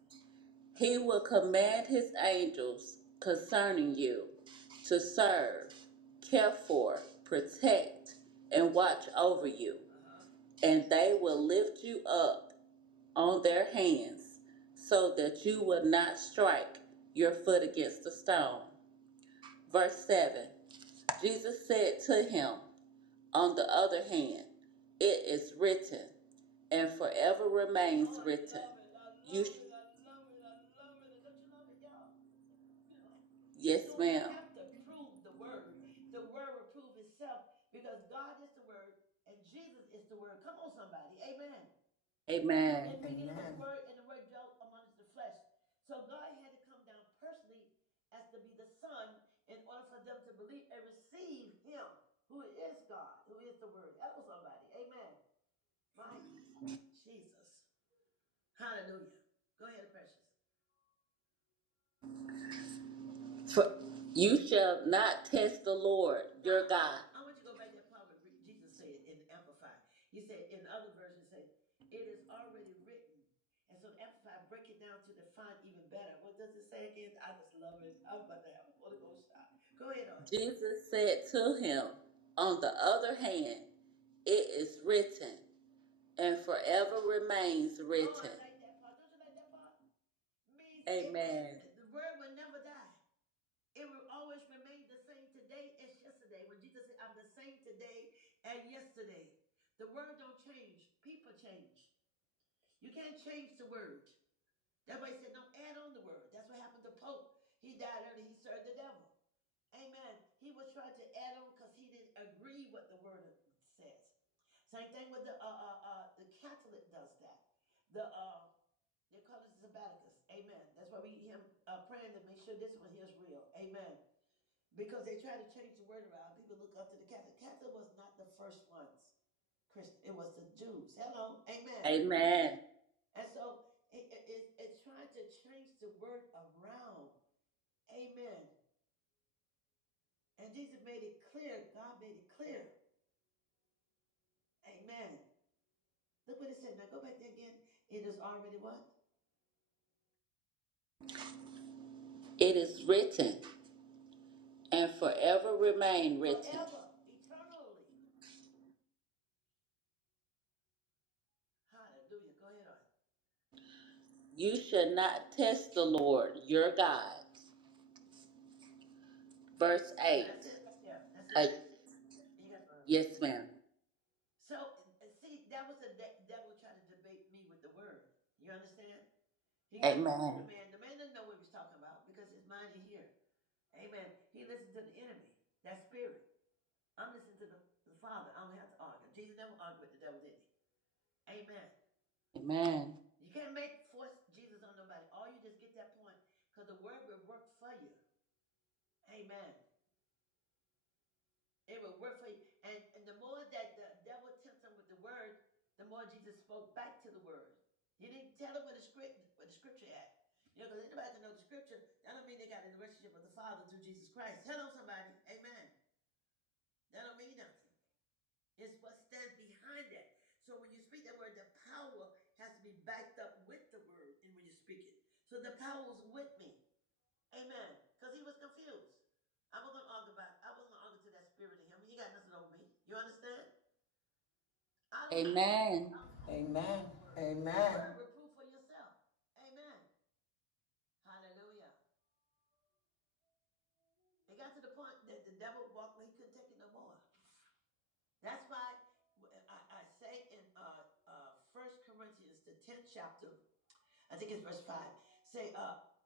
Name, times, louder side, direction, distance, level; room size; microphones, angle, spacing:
voice 1, 0.8-2.9 3.2-5.9 6.2-8.2 8.5-9.8 10.6-12.4 13.2-14.2 14.8-16.7 17.1-18.7 19.4-22.6 23.3-24.4 25.0-26.1 26.7-28.4 29.3-29.5 33.6-34.3 42.3-42.9 62.0-67.0 80.3-81.9 82.4-83.6 84.3-85.4 86.2-88.1 90.9-91.5 131.8-132.6 151.0-153.5 154.7-156.3 158.2-158.4 163.7-163.8 164.4-167.2 168.6-168.7 169.6-170.3 171.3-171.6 172.9-173.5 179.8-180.3 192.3-192.9 235.1-235.9, right 5 dB, 15° right, 0.3 m, -32 dB
voice 2, 9.9-10.3 28.0-32.1 32.9-33.2 33.6-34.0 34.3-37.4 37.7-38.9 39.3-41.7 42.8-45.4 45.9-47.7 48.1-49.2 49.5-52.0 52.3-55.2 55.9-56.2 56.9-57.6 57.9-58.0 58.5-59.2 59.6-60.2 66.4-66.7 67.1-71.5 71.9-73.2 73.7-80.3 88.0-89.7 90.5-93.0 93.7-99.3 99.8-101.9 102.8-104.1 104.9-109.1 109.7-113.3 113.8-114.0 114.5-117.4 117.7-118.5 119.1-124.0 124.7-129.1 129.7-131.9 133.1-133.6 133.9-137.1 137.9-138.5 140.4-142.7 144.6-145.2 146.3-148.8 156.2-157.9 161.7-162.8 163.7-164.0 170.1-171.4 172.4-172.8 174.4-178.0 178.4-179.0 179.7-180.0 180.3-183.1 183.7-185.3 185.6-186.2 187.0-187.6 187.9-190.4 191.3-191.7 193.2-196.1 196.5-198.0 199.0-199.5 201.7-205.3 205.8-207.5 208.0-210.1 210.5-215.7 216.9-217.5 218.6-224.9 225.3-226.5 227.3-229.0 229.5-233.5 234.9-235.4 235.9-236.3 237.0-237.2 237.5-238.9 239.4-239.8 241.0-241.7 244.3-247.5 248.2-248.8 249.2-253.3 253.8-255.7, equal, 35° right, 2.2 m, -53 dB
voice 3, 43.0-43.6 236.3-237.9, left 9 dB, 35° left, 2.1 m, -38 dB
11.0 x 3.9 x 2.2 m
cardioid pair, 165°, 31 cm